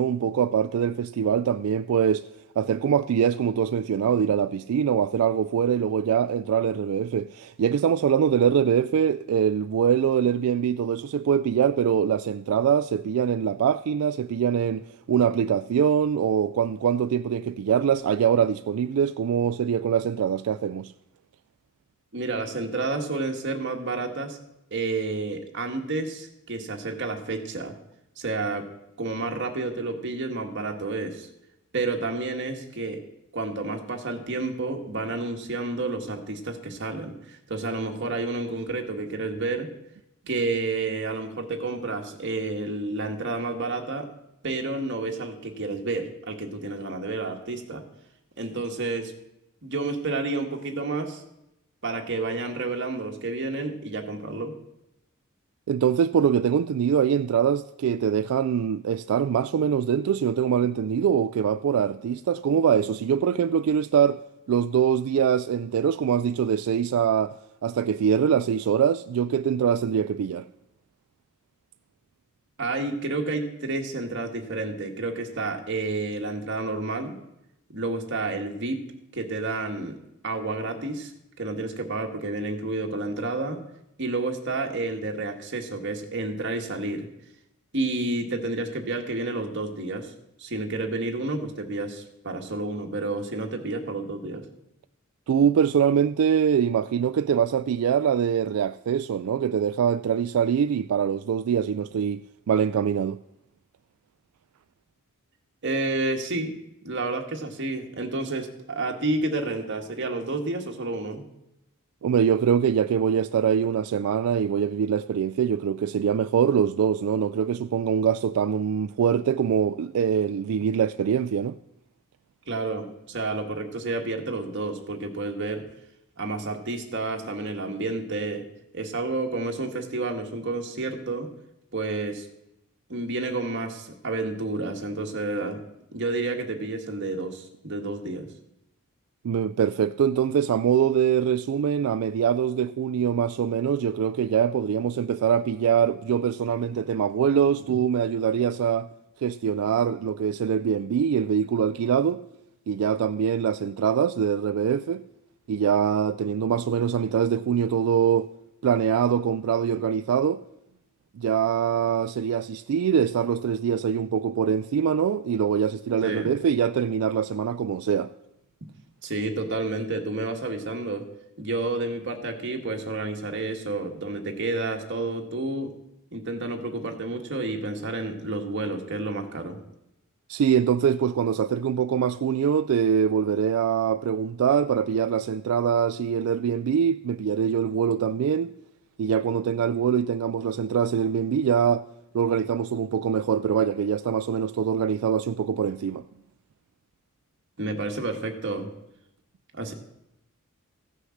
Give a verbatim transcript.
un poco aparte del festival también pues hacer como actividades como tú has mencionado, de ir a la piscina o hacer algo fuera y luego ya entrar al R B F. Ya que estamos hablando del R B F, el vuelo, el Airbnb, todo eso se puede pillar, pero las entradas se pillan en la página, se pillan en una aplicación o cuán- cuánto tiempo tienes que pillarlas, hay ahora disponibles, ¿cómo sería con las entradas? ¿Qué hacemos? Mira, las entradas suelen ser más baratas eh, antes que se acerca la fecha. O sea, como más rápido te lo pilles, más barato es. Pero también es que cuanto más pasa el tiempo, van anunciando los artistas que salen. Entonces, a lo mejor hay uno en concreto que quieres ver, que a lo mejor te compras eh, la entrada más barata, pero no ves al que quieres ver, al que tú tienes ganas de ver, al artista. Entonces, yo me esperaría un poquito más para que vayan revelando los que vienen y ya comprarlo. Entonces, por lo que tengo entendido, hay entradas que te dejan estar más o menos dentro, si no tengo mal entendido, o que va por artistas. ¿Cómo va eso? Si yo, por ejemplo, quiero estar los dos días enteros, como has dicho, de seis a hasta que cierre las seis horas, ¿yo qué te- entradas tendría que pillar? Hay, creo que hay tres entradas diferentes. Creo que está eh, la entrada normal, luego está el V I P, que te dan agua gratis, que no tienes que pagar porque viene incluido con la entrada, y luego está el de reacceso, que es entrar y salir. Y te tendrías que pillar que viene los dos días. Si no quieres venir uno, pues te pillas para solo uno, pero si no te pillas para los dos días. Tú personalmente imagino que te vas a pillar la de reacceso, ¿no? Que te deja entrar y salir y para los dos días y no estoy mal encaminado. Eh, sí, la verdad es que es así. Entonces, ¿a ti qué te renta? ¿Sería los dos días o solo uno? Hombre, yo creo que ya que voy a estar ahí una semana y voy a vivir la experiencia, yo creo que sería mejor los dos, ¿no? No creo que suponga un gasto tan fuerte como el vivir la experiencia, ¿no? Claro, o sea, lo correcto sería pillarte los dos, porque puedes ver a más artistas, también el ambiente. Es algo, como es un festival, no es un concierto, pues viene con más aventuras. Entonces, yo diría que te pilles el de dos, de dos días. Me- Perfecto, entonces a modo de resumen, a mediados de junio más o menos, yo creo que ya podríamos empezar a pillar, yo personalmente tema vuelos, tú me ayudarías a gestionar lo que es el Airbnb y el vehículo alquilado y ya también las entradas de R B F y ya teniendo más o menos a mitades de junio todo planeado, comprado y organizado. Ya sería asistir, estar los tres días ahí un poco por encima, ¿no? Y luego ya asistir al Sí. R B F y ya terminar la semana como sea. Sí, totalmente, tú me vas avisando. Yo de mi parte aquí pues organizaré eso, donde te quedas, todo. Tú intenta no preocuparte mucho y pensar en los vuelos, que es lo más caro. Sí, entonces pues cuando se acerque un poco más junio te volveré a preguntar para pillar las entradas y el Airbnb, me pillaré yo el vuelo también y ya cuando tenga el vuelo y tengamos las entradas y el Airbnb ya lo organizamos todo un poco mejor, pero vaya que ya está más o menos todo organizado así un poco por encima. Me parece perfecto. Así,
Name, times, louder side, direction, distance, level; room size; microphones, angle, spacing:
voice 1, 0.0-2.3 2.6-20.9 55.7-64.2 64.5-67.4 67.6-70.5 95.3-102.2 102.5-103.2 112.0-121.6 139.2-148.9 149.2-152.2 152.7-155.0 155.5-158.3 158.6-160.4 161.2-168.1 180.3-188.5 189.0-191.8 192.1-196.0, right 8 dB, 90° right, 0.3 m, -23 dB
voice 2, 22.1-24.4 24.7-27.7 28.2-28.7 29.0-31.3 31.7-33.0 33.3-39.7 40.3-44.1 44.4-47.8 48.4-49.1 49.6-51.2 51.8-54.5 72.6-77.2 77.7-78.8 79.1-79.9 80.2-81.1 81.4-83.6 84.0-87.1 87.7-90.1 90.4-94.5 105.6-106.5 106.8-111.2 122.5-125.6 126.2-128.5 128.7-131.3 131.7-132.3 132.9-135.6 135.9-138.3 166.0-166.3 169.0-171.0 171.4-175.7 176.1-179.6 197.6-198.7 199.5-199.7, right 2 dB, 55° right, 1.6 m, -30 dB
15.0 x 6.5 x 6.4 m
head